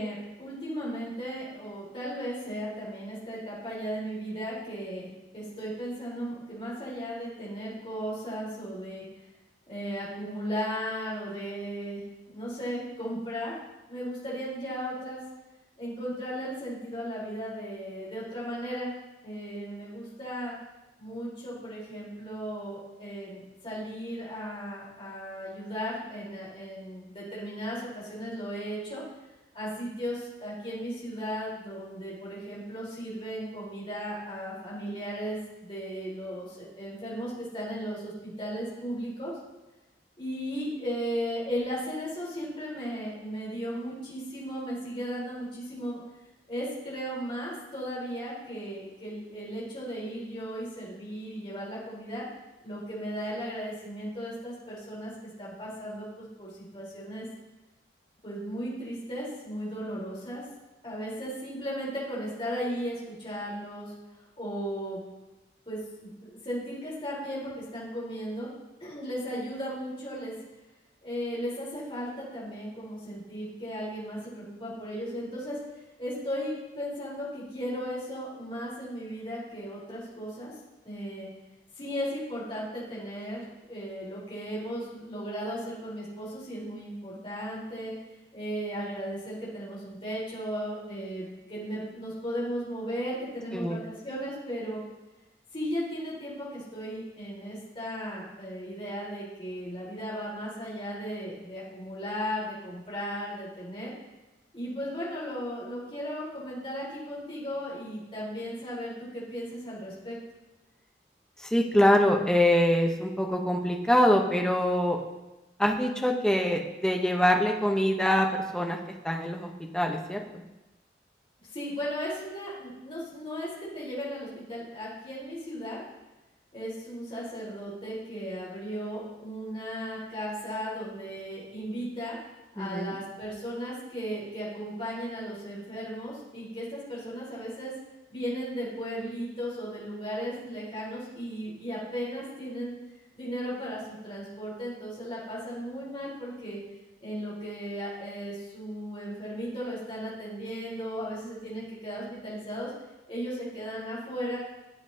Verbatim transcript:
Eh, últimamente, o tal vez sea también esta etapa ya de mi vida que estoy pensando que más allá de tener cosas o de eh, acumular o de, no sé, comprar, me gustaría ya otras, encontrarle el sentido a la vida de, de otra manera. Eh, me gusta mucho, por ejemplo, eh, salir a, a ayudar en, en determinadas ocasiones, lo he hecho a sitios aquí en mi ciudad donde, por ejemplo, sirven comida a familiares de los enfermos que están en los hospitales públicos. Y eh, el hacer eso siempre me, me dio muchísimo, me sigue dando muchísimo. Es, creo, más todavía que, que el, el hecho de ir yo y servir y llevar la comida, lo que me da el agradecimiento de estas personas que están pasando pues, por situaciones pues muy tristes, muy dolorosas. A veces simplemente con estar ahí, escucharlos o pues sentir que están bien porque están comiendo, les ayuda mucho, les, eh, les hace falta también como sentir que alguien más se preocupa por ellos. Entonces estoy pensando que quiero eso más en mi vida que otras cosas. Eh, sí es importante tener eh, lo que hemos logrado hacer con mi esposo, sí es muy importante, eh, agradecer que tenemos un techo, eh, que me, nos podemos mover, que tenemos Ujú. vacaciones, pero sí ya tiene tiempo que estoy en esta eh, idea de que la vida va más allá de, de acumular, de comprar, de tener. Y pues bueno, lo, lo quiero comentar aquí contigo y también saber tú qué piensas al respecto. Sí, claro, eh, es un poco complicado, pero has dicho que de llevarle comida a personas que están en los hospitales, ¿cierto? Sí, bueno, es una, no, no es que te lleven al hospital. Aquí en mi ciudad es un sacerdote que abrió una casa donde invita a Ujú. las personas que, que acompañen a los enfermos y que estas personas a veces vienen de pueblitos o de lugares lejanos y, y apenas tienen dinero para su transporte, entonces la pasan muy mal porque en lo que eh, su enfermito lo están atendiendo, a veces se tienen que quedar hospitalizados, ellos se quedan afuera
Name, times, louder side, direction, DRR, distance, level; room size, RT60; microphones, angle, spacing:
voice 1, 0.0-9.0 9.7-12.0 12.3-13.6 13.9-15.2 15.8-18.9 19.2-20.5 21.0-29.0 29.5-39.3 40.2-46.0 46.5-52.2 52.6-55.1 55.4-57.3 58.2-60.4 60.8-63.9 64.4-65.0 65.7-68.5 68.8-70.3 71.0-75.6 76.0-80.5 80.8-81.3 81.8-87.9 88.3-94.8 95.5-103.9 104.5-110.2 121.5-125.8 126.5-132.2 132.5-137.7 138.1-142.8 143.1-146.6 147.0-152.7 153.1-154.4, equal, 30° left, -6 dB, 3.7 m, -36 dB
voice 2, 111.4-115.0 115.6-118.8 119.0-120.4 132.6-133.0, left 1 dB, 5° left, 1 dB, 0.8 m, -24 dB
13.5 x 7.8 x 2.7 m, 1.0 s
head